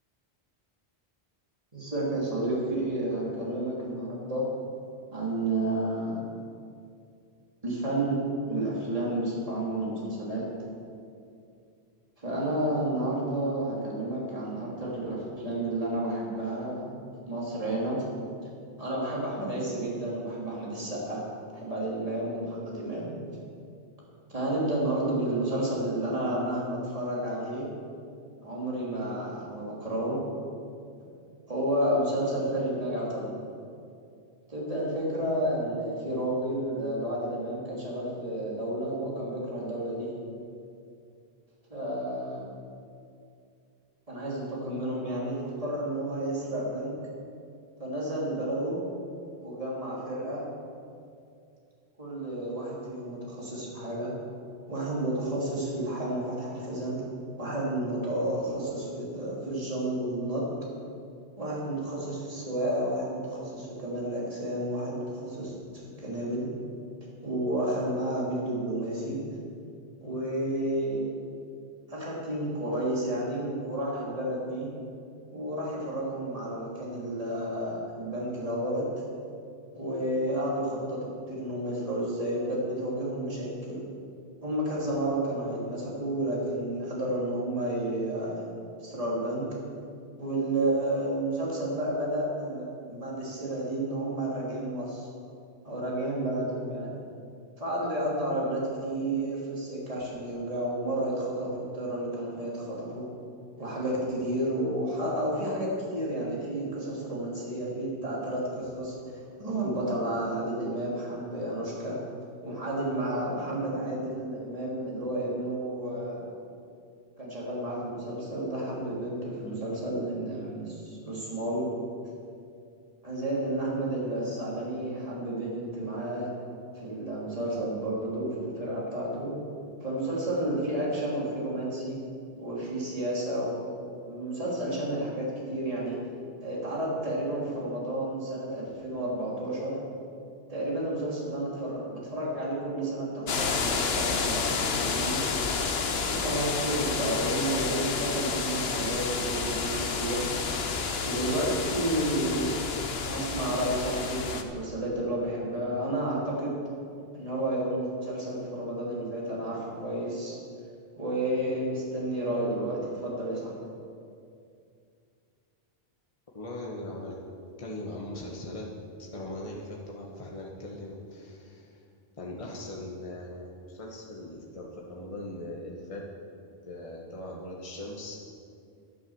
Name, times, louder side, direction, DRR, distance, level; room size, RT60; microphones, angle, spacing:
voice 1, 1.7-4.5 5.1-6.3 7.6-10.4 12.2-17.0 17.3-18.0 18.8-21.2 21.5-23.1 24.3-27.7 28.4-30.2 31.5-33.4 34.5-40.1 41.7-42.6 44.1-46.9 47.8-48.8 49.4-50.4 52.0-54.1 54.7-57.0 57.4-60.4 61.4-66.5 67.2-69.2 70.0-71.1 71.9-74.7 75.3-78.8 79.7-83.9 84.4-88.4 88.8-89.5 90.2-95.1 95.6-97.0 97.6-103.0 103.6-112.0 112.4-116.4 117.2-121.7 123.0-126.3 126.7-129.4 129.8-132.0 132.4-133.7 134.0-136.0 136.4-139.8 140.5-145.2 146.1-150.2 150.7-152.7 153.0-156.6 157.1-160.4 161.0-163.5, right 1 dB, 35° right, -5 dB, 3.0 m, -31 dB
sound 1, 143.3-154.4, left 5 dB, 70° left, 1.2 m, -30 dB
voice 2, 166.3-167.2 167.6-168.7 169.0-171.8 172.2-176.0 176.6-178.2, left 1 dB, 30° left, -3 dB, 1.5 m, -40 dB
11.0 x 11.0 x 7.1 m, 2.4 s
omnidirectional pair, 1.1 m